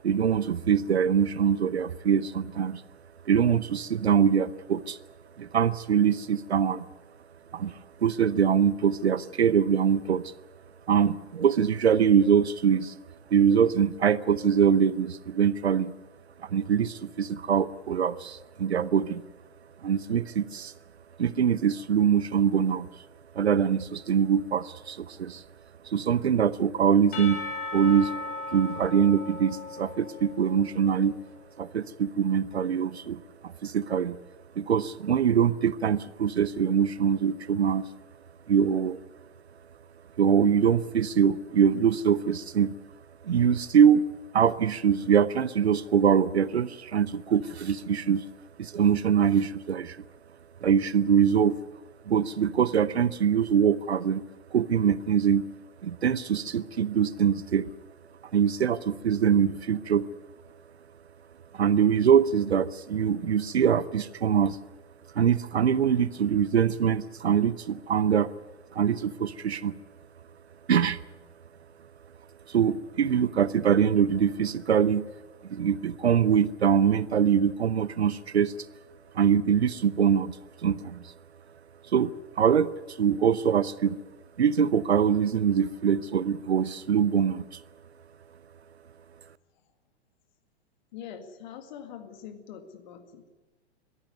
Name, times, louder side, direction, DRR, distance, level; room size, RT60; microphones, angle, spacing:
voice 1, 0.0-2.8 3.3-5.0 5.4-6.9 7.5-10.3 10.9-13.0 13.3-15.9 16.4-19.2 19.8-20.7 21.2-22.9 23.3-25.4 25.8-27.4 27.7-28.1 28.5-31.2 31.6-34.2 34.6-37.9 38.5-39.0 40.2-42.7 43.2-44.1 44.3-48.2 48.6-50.0 50.6-51.6 52.1-54.2 54.5-55.4 55.8-57.7 58.3-60.1 61.5-64.6 65.1-68.3 68.7-69.8 70.7-71.0 72.5-75.1 75.4-78.5 79.1-80.3 80.6-81.1 81.8-84.0 84.4-87.6, right 8 dB, 70° right, 19 dB, 0.8 m, -23 dB
Percussion / Church bell, 27.1-31.1, left 3 dB, 30° left, 4.8 m, -37 dB
voice 2, 90.9-93.3, left 8 dB, 45° left, 9 dB, 2.0 m, -44 dB
22.5 x 14.5 x 9.5 m, 1.2 s
figure-of-eight pair, 110°, 34 cm